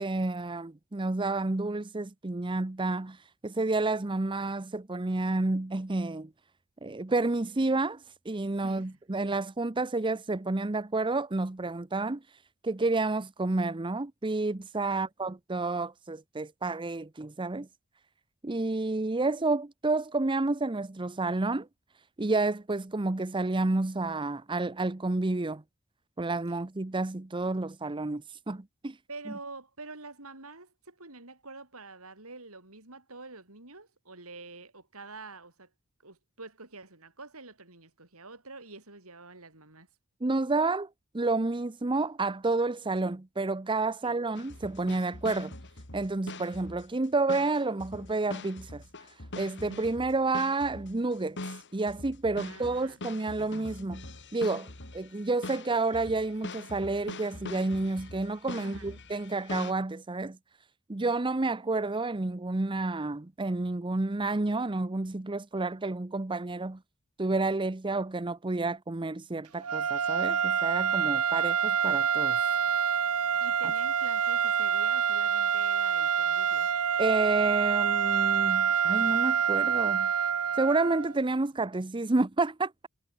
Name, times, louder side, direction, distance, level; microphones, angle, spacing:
voice 1, 0.0-6.3 6.8-12.2 12.6-17.7 18.4-21.7 22.2-25.6 26.2-29.0 40.2-40.9 41.1-45.5 45.9-48.8 49.4-54.1 54.3-60.4 60.9-66.8 67.2-72.4 77.0-80.1 80.5-82.9, right 3 dB, 20° right, 0.7 m, -30 dB
voice 2, 8.6-9.0 14.7-15.1 26.5-26.6 29.1-35.7 36.0-39.9 44.0-44.2 52.3-53.1 58.6-59.0 73.4-76.7, right 3 dB, 75° right, 6.2 m, -47 dB
sound 1, 44.4-59.7, left 2 dB, 55° left, 3.7 m, -43 dB
sound 2, 69.6-81.1, right 7 dB, 90° right, 1.0 m, -27 dB
head